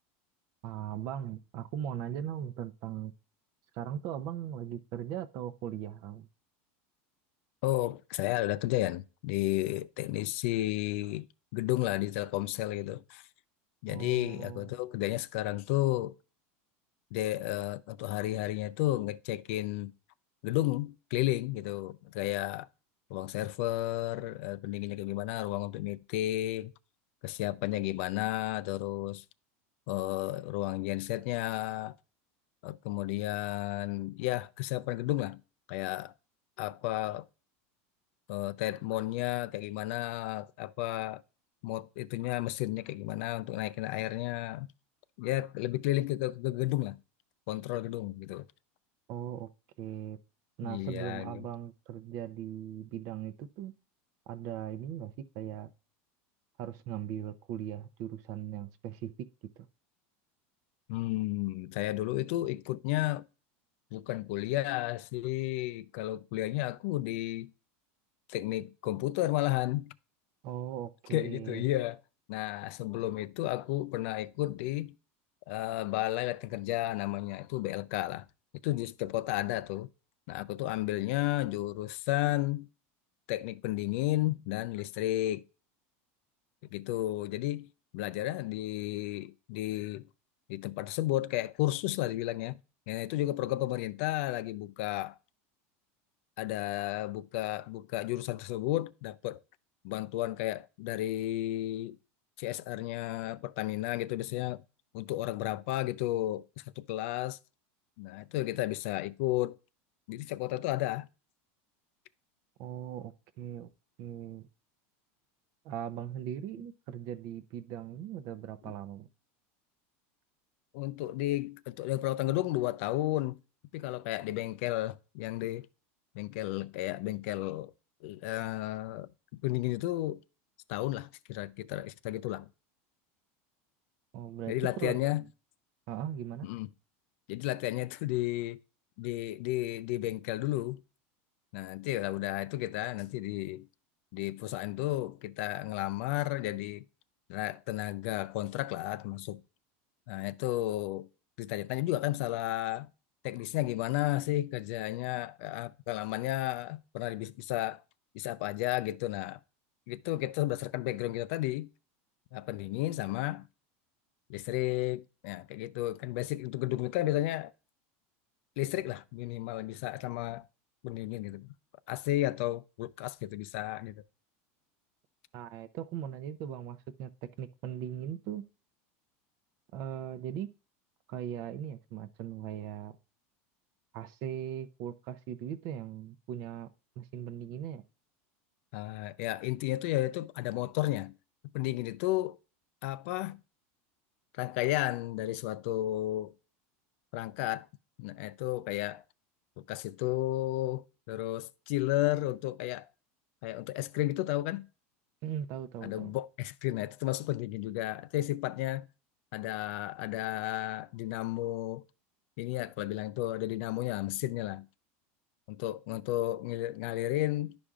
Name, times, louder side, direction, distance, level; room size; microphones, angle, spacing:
voice 1, 0.6-3.1 3.7-6.3 13.9-14.7 49.1-49.5 49.8-50.2 50.6-53.7 54.3-55.7 56.6-59.1 59.6-59.7 70.4-71.7 112.6-113.7 114.0-114.5 115.6-119.1 134.1-135.3 135.9-136.5 175.3-178.4 179.7-180.5 181.1-182.9 183.9-186.7 187.0-187.8 205.2-206.1, right 10 dB, 55° right, 0.6 m, -39 dB
voice 2, 7.6-11.3 11.5-13.2 13.8-16.1 17.1-19.9 20.4-22.7 23.1-26.7 27.2-29.2 29.9-32.0 32.6-35.4 35.7-36.1 36.6-37.3 38.3-41.2 41.6-44.7 45.2-47.0 47.5-48.5 50.6-51.5 60.9-63.3 63.9-67.5 68.3-69.9 71.1-72.0 72.3-75.0 75.5-78.2 78.6-79.9 80.3-82.7 83.3-85.4 86.7-90.1 90.5-92.6 92.9-95.1 96.4-99.4 99.8-102.0 102.4-104.6 104.9-107.4 108.0-109.6 110.1-111.1 120.7-123.4 123.7-125.7 126.1-127.7 128.0-130.2 130.7-132.5 134.5-135.2 136.4-136.7 137.3-138.6 139.0-140.8 141.5-143.7 144.1-146.8 147.3-149.4 150.1-151.1 151.4-152.9 153.2-157.8 158.1-159.4 159.9-161.7 162.3-163.5 164.3-167.5 168.6-170.4 170.8-171.5 171.9-173.9 188.7-191.2 191.5-192.4 192.8-193.4 194.3-196.3 197.1-197.7 198.0-199.0 199.6-202.9 203.4-204.7 205.8-208.9 209.3-211.8 212.4-214.7 215.5-217.6, left 16 dB, 65° left, 0.4 m, -33 dB
11.0 x 5.1 x 2.4 m
supercardioid pair, 140°, 7 cm